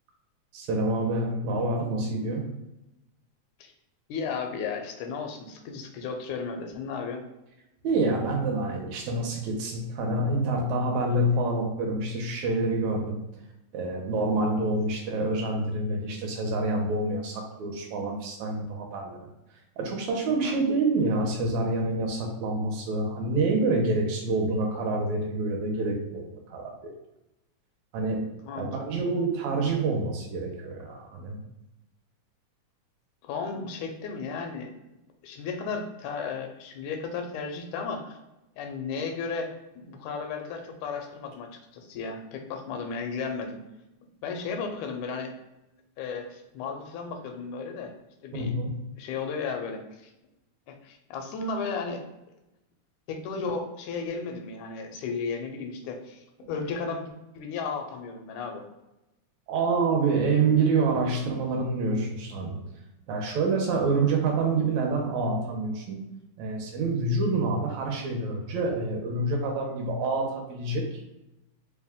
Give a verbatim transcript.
Selam abi. Ne haber? Nasıl gidiyor? İyi abi ya işte ne olsun sıkıcı sıkıcı oturuyorum evde. Sen ne yapıyorsun? İyi ya bende de aynı. İşte nasıl geçsin. Hani internette haberleri falan okuyorum. İşte şu şeyleri gördüm. Ee, normal doğum işte özendirilmeli işte sezaryen doğumu yasaklıyoruz falan fistan gibi haberleri. Ya çok saçma bir şey değil mi ya sezaryenin yasaklanması? Hani neye göre gereksiz olduğuna karar veriliyor ya da gerekli olduğuna karar veriliyor? Hani ya Abi, bence bu bir tercih olması gerekiyor ya. Hani doğum şekli mi yani şimdiye kadar te- şimdiye kadar tercihti ama yani neye göre bu kararı verdiler çok da araştırmadım açıkçası ya. Pek bakmadım yani ilgilenmedim. Ben şeye bakıyordum böyle hani e, Marvel falan bakıyordum böyle de işte hı bir hı. şey oluyor ya böyle. E, Aslında böyle hani teknoloji o şeye gelmedi mi yani seviyeye ne bileyim işte örümcek adam gibi niye ağ atamıyorum ben abi? Abi embriyo araştırmalarını diyorsun sen. Ya şöyle sen örümcek adam gibi neden ağ atamıyorsun? Ee, senin vücudun abi her şeyden önce e, örümcek adam gibi ağ atabilecek.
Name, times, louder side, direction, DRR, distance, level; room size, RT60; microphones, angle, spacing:
voice 1, 0.5-2.5 7.8-13.2 13.7-19.3 19.8-26.9 27.9-31.4 48.4-48.8 59.5-62.6 63.1-66.1 66.4-70.9, right 3 dB, 75° right, 1 dB, 1.9 m, -27 dB
voice 2, 4.1-7.2 20.4-20.6 28.4-28.7 33.2-34.7 35.2-38.2 38.6-43.6 44.2-45.3 46.0-47.9 48.2-48.5 49.0-50.1 50.7-52.0 53.1-58.7, left 5 dB, 90° left, 4 dB, 2.1 m, -34 dB
4.8 x 2.2 x 3.5 m, 0.93 s
omnidirectional pair, 3.4 m